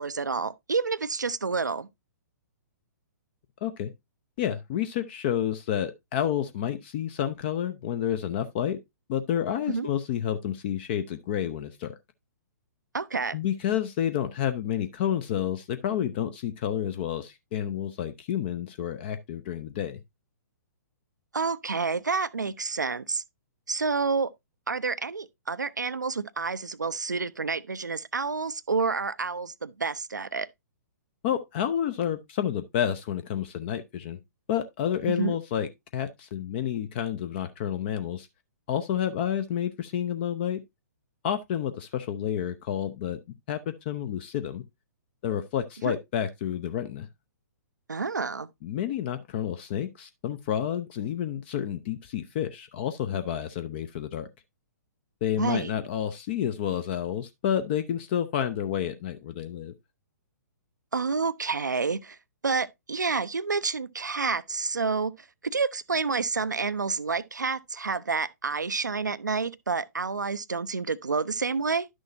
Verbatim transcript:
dollars at all, even if it's just a little. Okay. Yeah, research shows that owls might see some color when there is enough light, but their eyes Hmm. mostly help them see shades of gray when it's dark. Okay. Because they don't have many cone cells, they probably don't see color as well as animals like humans who are active during the day. Okay, that makes sense. So, are there any other animals with eyes as well suited for night vision as owls, or are owls the best at it? Well, owls are some of the best when it comes to night vision, but other Hmm. animals like cats and many kinds of nocturnal mammals also have eyes made for seeing in low light, often with a special layer called the tapetum lucidum that reflects Hmm. light back through the retina. Oh, Many nocturnal snakes, some frogs, and even certain deep sea fish also have eyes that are made for the dark. They might right. not all see as well as owls, but they can still find their way at night where they live. Okay. But yeah, you mentioned cats, so could you explain why some animals like cats have that eye shine at night, but owl eyes don't seem to glow the same way?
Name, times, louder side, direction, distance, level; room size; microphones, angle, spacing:
voice 1, 0.0-1.9 9.7-9.9 12.9-13.4 21.3-23.2 23.7-24.3 24.7-30.5 35.2-35.4 45.8-45.9 47.9-48.5 55.3-55.7 60.9-62.2 62.4-65.1 65.4-71.9, right 4 dB, 75° right, 0.5 m, -29 dB
voice 2, 4.4-8.8 9.1-11.9 13.3-20.0 31.2-34.2 34.5-38.3 38.7-40.6 41.2-43.2 43.5-44.6 45.2-47.1 48.6-54.3 55.2-59.7, left 10 dB, 35° left, 0.6 m, -30 dB
11.0 x 6.3 x 2.6 m
figure-of-eight pair, 120°, 10 cm